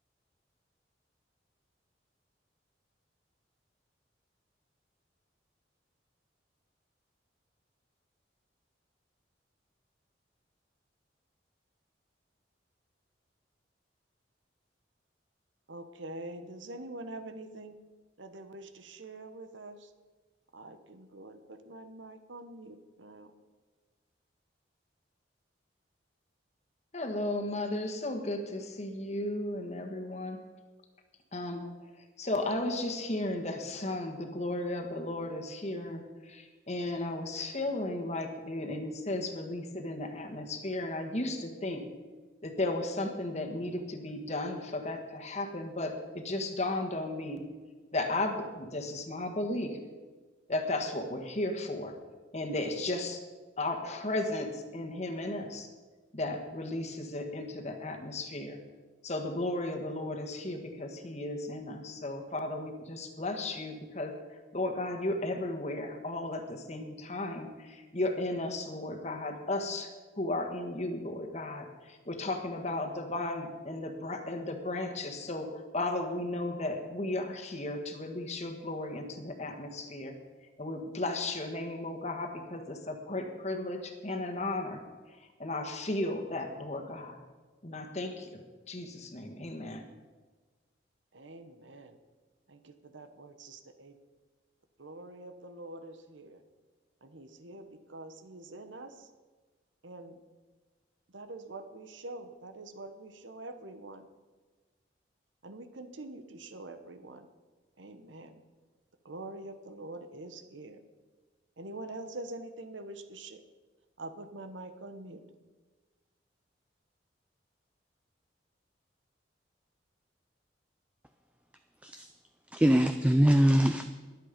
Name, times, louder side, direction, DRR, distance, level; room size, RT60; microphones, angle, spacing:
voice 1, 15.7-17.8 18.2-19.9 20.5-23.3 91.1-92.0 92.5-94.0 94.8-96.4 97.0-99.1 99.8-100.2 101.1-104.1 105.4-107.3 107.8-108.4 109.0-110.8 111.6-113.4 114.0-115.2, right 2 dB, 85° right, 9 dB, 1.1 m, -45 dB
voice 2, 26.9-30.4 31.3-31.7 32.2-41.9 42.4-47.4 47.9-49.8 50.5-51.9 52.3-53.2 53.6-55.7 56.1-58.6 59.0-64.1 64.5-69.9 70.2-80.1 80.6-84.8 85.4-87.2 87.6-88.4 88.7-89.8, left 2 dB, 35° left, 4 dB, 1.5 m, -35 dB
voice 3, 122.5-123.8, equal, 5° right, 7 dB, 0.4 m, -23 dB
21.0 x 7.7 x 5.2 m, 1.3 s
head